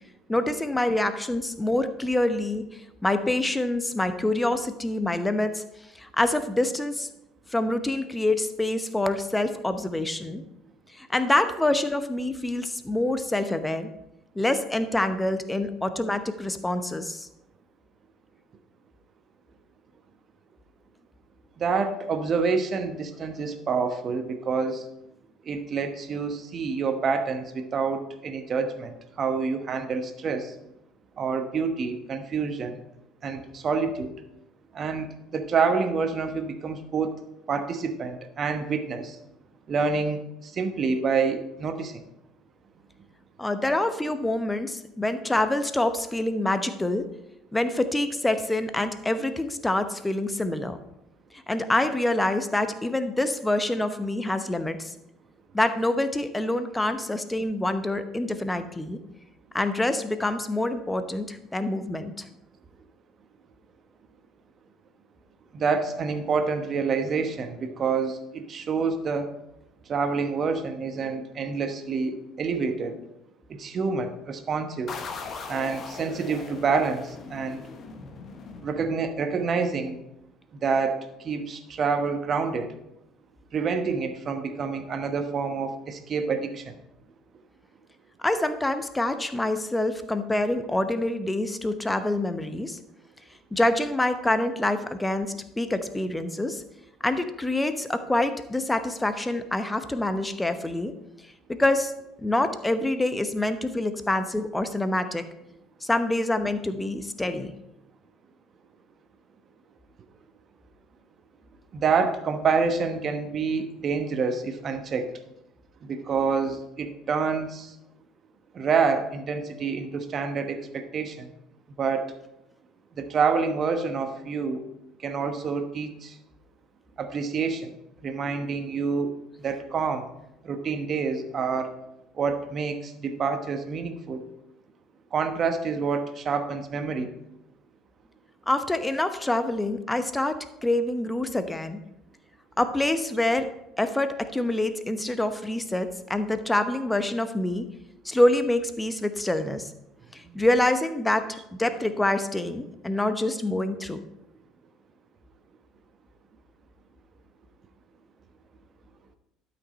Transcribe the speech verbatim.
Noticing my reactions more clearly, my patience, my curiosity, my limits, as if distance from routine creates space for self observation. And that version of me feels more self aware, less entangled in automatic responses. That observation distance is powerful because it lets you see your patterns without any judgment, how you handle stress or beauty, confusion, and solitude. And the traveling version of you becomes both participant and witness, learning simply by noticing. Uh, there are few moments when travel stops feeling magical, when fatigue sets in and everything starts feeling similar. And I realize that even this version of me has limits, that novelty alone can't sustain wonder indefinitely, and rest becomes more important than movement. That's an important realization because it shows the traveling version isn't endlessly elevated. It's human, responsive, and sensitive to balance, and recogni- recognizing that keeps travel grounded, preventing it from becoming another form of escape addiction. I sometimes catch myself comparing ordinary days to travel memories, judging my current life against peak experiences, and it creates a quiet dissatisfaction I have to manage carefully because not every day is meant to feel expansive or cinematic. Some days are meant to be steady. That comparison can be dangerous if unchecked because it turns rare intensity into standard expectation. But the traveling version of you can also teach appreciation, reminding you that calm, routine days are what makes departures meaningful. Contrast is what sharpens memory. After enough traveling, I start craving roots again. A place where effort accumulates instead of resets, and the traveling version of me slowly makes peace with stillness, realizing that depth requires staying and not just moving through.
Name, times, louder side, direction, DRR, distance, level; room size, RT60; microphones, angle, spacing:
voice 1, 0.3-5.6 6.0-7.1 7.5-10.4 11.0-13.9 14.3-17.3 43.4-47.1 47.5-50.8 51.3-54.9 55.5-59.0 59.5-62.2 88.2-92.8 93.5-96.6 97.0-100.9 101.5-101.9 102.2-105.3 105.8-107.5 138.5-141.8 142.6-143.5 143.8-147.7 148.0-149.7 150.1-154.0, left 1 dB, 10° left, 10 dB, 1.0 m, -26 dB
voice 2, 21.6-24.8 25.5-30.5 31.2-32.8 33.2-34.1 34.7-37.1 37.5-39.2 39.7-42.0 65.5-69.3 69.9-73.0 73.5-74.9 75.5-77.7 78.6-80.0 80.6-82.7 83.5-86.7 111.7-115.2 115.8-117.7 118.5-121.3 121.8-122.1 123.0-124.7 125.0-126.1 127.0-127.7 128.0-129.1 129.4-130.1 130.4-131.7 132.2-134.3 135.1-137.1 150.3-150.4, right 5 dB, 40° right, 8 dB, 1.1 m, -27 dB
sound 1, 74.9-79.4, left 4 dB, 45° left, 1.1 m, -40 dB
12.0 x 6.2 x 4.3 m, 0.85 s
figure-of-eight pair, 60°, 0 cm